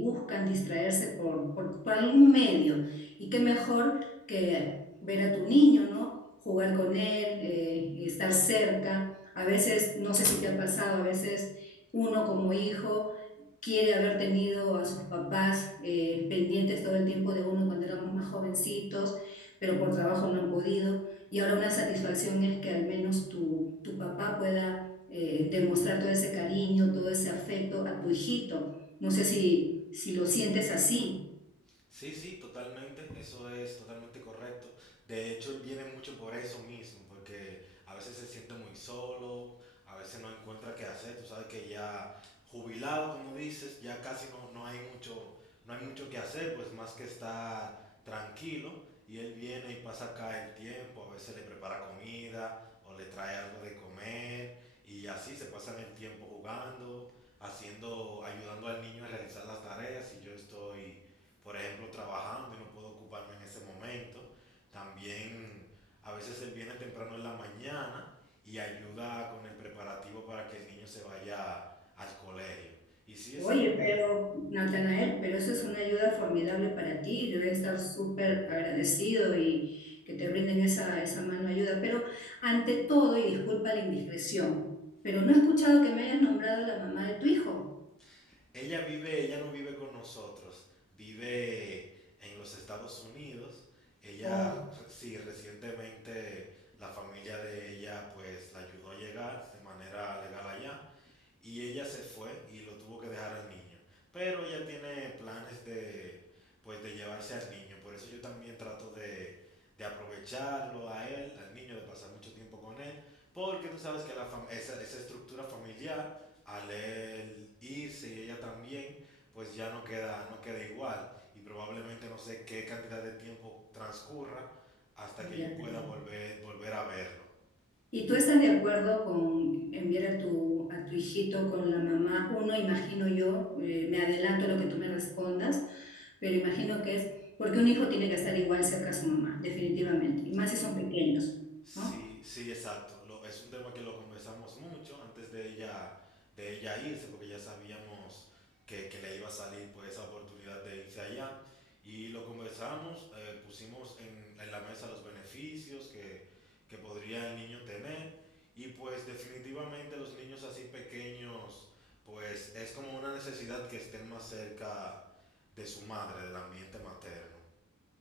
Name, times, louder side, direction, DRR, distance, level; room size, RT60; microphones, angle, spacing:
voice 1, 0.0-4.7 5.0-6.1 6.4-9.1 9.4-13.2 13.6-21.0 21.3-28.7 29.0-31.2 73.4-84.7 85.0-87.7 94.2-94.5 125.2-125.8 127.9-137.1 137.4-141.3 141.8-142.0, left 1 dB, 35° left, -1 dB, 1.7 m, -29 dB
voice 2, 31.7-74.0 88.0-127.3 141.6-167.4, equal, 5° left, -4 dB, 0.8 m, -44 dB
5.9 x 5.3 x 3.7 m, 0.88 s
head